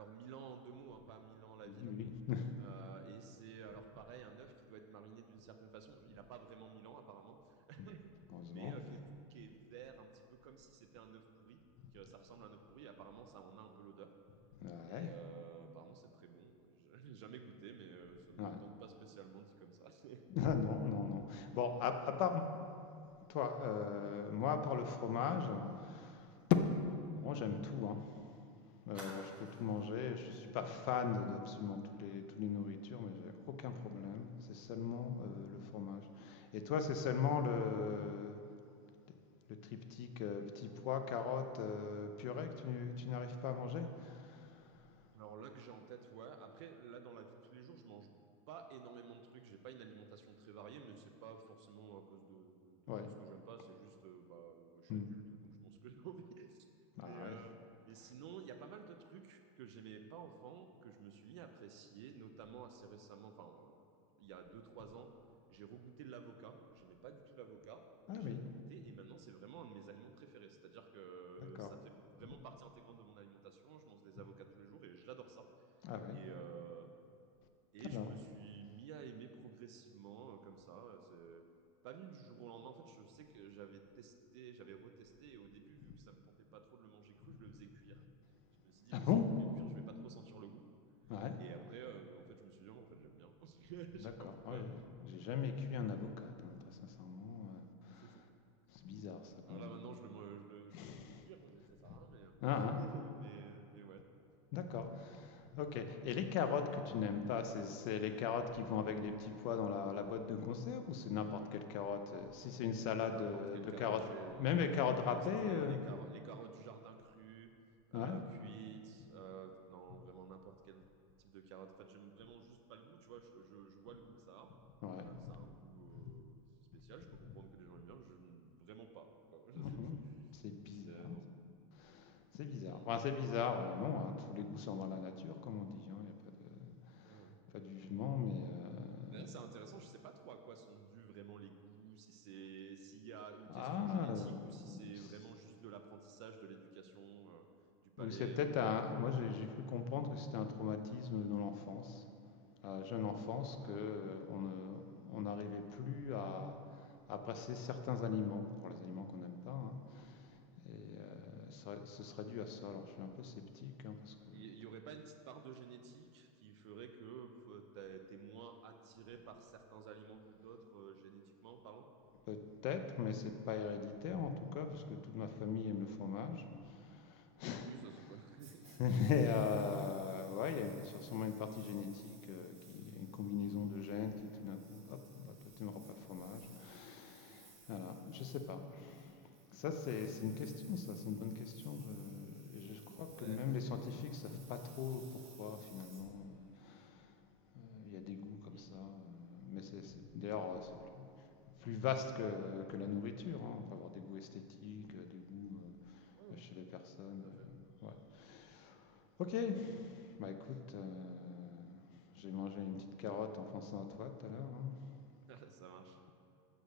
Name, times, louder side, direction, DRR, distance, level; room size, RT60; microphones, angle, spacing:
voice 1, 0.0-2.0 2.6-7.4 7.7-8.1 8.5-11.6 11.9-14.1 14.9-20.3 45.1-48.1 48.5-56.6 57.0-57.6 57.8-63.7 64.2-65.1 65.5-67.8 68.1-75.5 76.1-76.9 77.7-81.4 81.8-88.0 88.6-89.1 89.6-90.6 91.4-94.7 97.9-98.4 99.5-101.0 101.3-102.4 102.8-104.0 113.1-114.8 115.1-117.5 117.9-120.8 121.2-124.5 125.0-126.4 126.7-129.9 130.8-131.2 132.6-132.9 137.0-137.4 139.1-147.5 147.8-148.5 153.5-153.8 164.3-171.9 177.6-178.7 187.3-187.4 192.8-193.8 198.5-198.7 206.1-206.5 207.2-207.5 215.3-216.0, right 7 dB, 70° right, 5 dB, 0.6 m, -53 dB
voice 2, 1.7-2.5 8.3-8.8 14.6-15.1 18.4-18.6 20.3-22.5 23.3-26.6 27.1-28.2 28.9-38.4 39.5-44.8 52.9-53.1 54.9-55.1 57.0-57.4 68.1-68.5 71.6-71.7 75.8-76.2 77.9-78.1 87.3-87.4 88.9-89.6 91.1-91.4 94.0-98.2 98.7-99.8 100.7-101.3 101.9-102.0 102.4-102.8 104.5-114.0 114.4-115.8 117.9-118.2 124.8-125.3 129.5-130.0 130.3-131.2 131.7-137.3 137.5-139.3 143.5-144.9 148.0-152.1 152.6-160.4 160.6-164.4 172.3-172.4 172.6-177.7 178.8-189.2 189.5-197.1 197.5-201.3 201.6-207.4 207.8-214.8, left 7 dB, 40° left, 7 dB, 0.5 m, -40 dB
Fire, 24.6-28.1 28.3-28.4 28.9-29.9 30.3-30.5 30.8-31.0, right 1 dB, 5° right, 1.4 m, -58 dB
Engine, 178.4-196.9, right 6 dB, 40° right, 1.2 m, -62 dB
6.2 x 5.0 x 6.5 m, 2.5 s
supercardioid pair, 165°, 16 cm